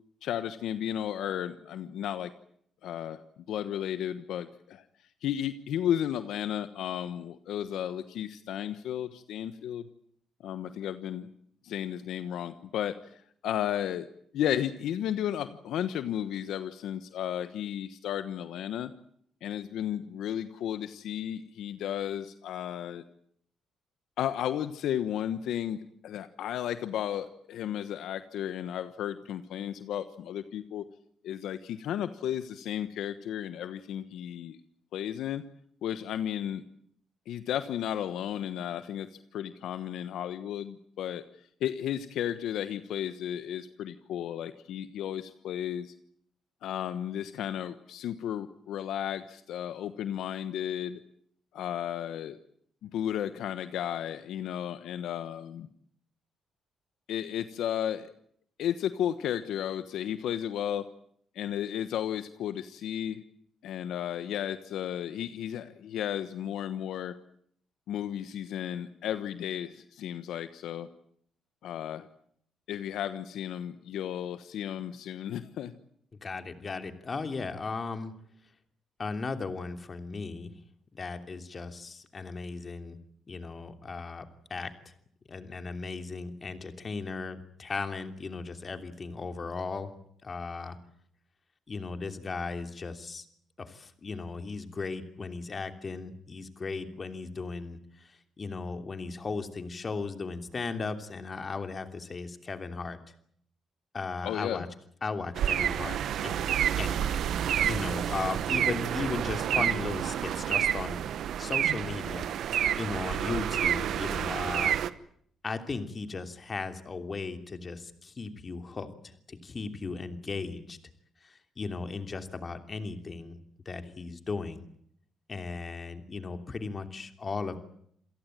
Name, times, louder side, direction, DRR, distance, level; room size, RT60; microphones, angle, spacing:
voice 1, 0.2-2.3 2.8-3.2 3.5-4.8 5.2-9.9 10.4-11.3 11.6-14.1 14.3-18.9 19.4-23.0 24.2-30.8 31.2-34.6 34.9-35.4 35.8-36.6 37.3-41.2 41.6-45.9 46.6-51.0 51.5-52.4 52.8-55.7 57.1-58.1 58.6-60.8 61.3-63.2 63.6-67.1 67.9-70.9 71.6-72.1 72.7-75.7 104.2-104.6, left 10 dB, 80° left, 12 dB, 1.2 m, -33 dB
voice 2, 76.2-78.1 79.0-80.5 80.9-83.0 83.3-84.2 84.5-84.7 85.3-89.9 90.2-90.8 91.7-93.2 93.6-103.0 103.9-104.7 105.0-106.5 106.8-111.0 111.4-112.3 112.5-114.8 115.4-120.8 121.2-123.4 123.6-124.7 125.3-127.6, left 4 dB, 35° left, 8 dB, 3.0 m, -36 dB
sound 1, 105.3-114.9, right 10 dB, 70° right, 1.1 m, -29 dB
28.0 x 17.5 x 9.1 m, 0.67 s
cardioid pair, 90°, 0 cm